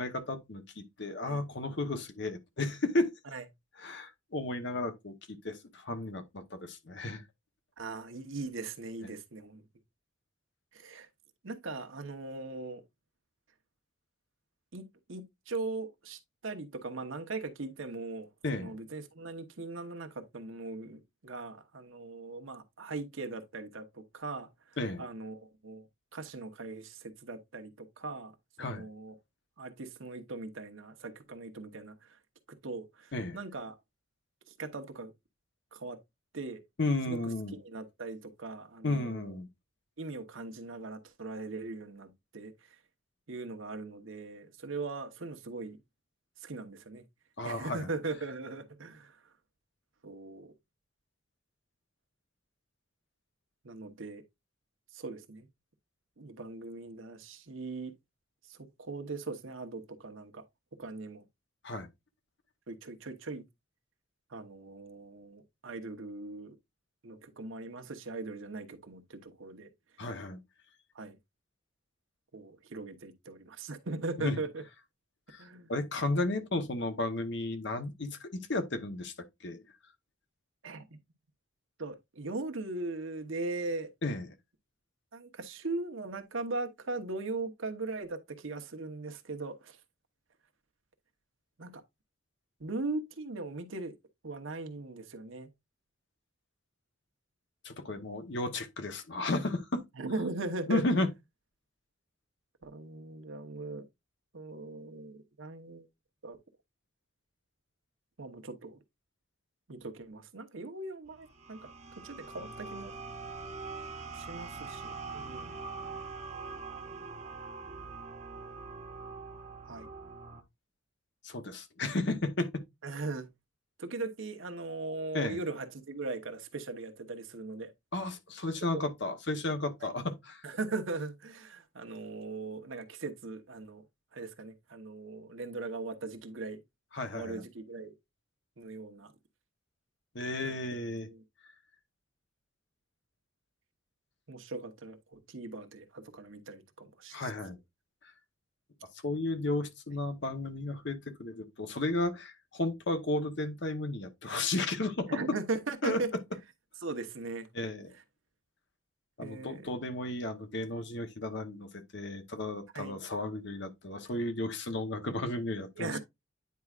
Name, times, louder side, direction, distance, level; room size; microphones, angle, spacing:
voice 1, 0.0-3.1 3.8-7.2 9.0-9.1 18.4-18.8 24.8-25.0 28.6-28.8 33.1-33.4 36.8-37.5 38.8-39.5 47.4-47.9 61.6-61.9 70.0-70.4 74.2-74.4 75.3-75.4 75.7-79.1 79.4-79.6 84.0-84.3 97.6-99.8 100.7-101.1 121.2-122.6 125.1-125.4 127.9-130.4 136.9-137.4 140.1-141.1 147.1-147.6 149.0-155.2 155.8-156.0 157.5-157.9 159.2-166.0, left 2 dB, 55° left, 1.0 m, -33 dB
voice 2, 7.8-9.6 10.7-11.1 11.4-12.8 14.7-24.5 25.0-25.8 26.1-28.3 28.6-29.2 29.6-31.9 32.6-33.8 34.5-35.1 35.7-36.0 36.3-36.6 37.1-37.2 37.5-39.4 40.0-42.5 43.3-45.8 46.4-47.0 47.4-49.2 50.0-50.5 53.6-54.2 54.9-55.5 56.2-57.9 58.5-60.4 60.8-61.2 62.7-63.5 64.3-66.5 67.0-69.7 70.9-71.2 72.3-74.6 75.4-75.7 80.6-81.0 81.8-83.9 85.1-89.8 91.6-91.8 92.6-93.9 94.2-95.5 100.0-100.8 102.6-103.9 104.3-105.9 106.2-106.4 108.2-108.8 109.7-112.9 114.1-115.6 119.6-119.9 122.8-123.3 123.8-127.7 128.7-128.8 129.8-129.9 130.4-133.8 134.1-136.6 137.1-137.9 138.6-139.1 140.4-140.5 141.1-141.2 144.3-147.3 155.1-156.1 156.8-157.5 159.2-159.7 162.7-163.0 165.8-166.0, right 3 dB, 70° right, 1.0 m, -39 dB
sound 1, 111.1-120.4, right 4 dB, 35° right, 0.8 m, -43 dB
9.4 x 4.7 x 2.4 m
head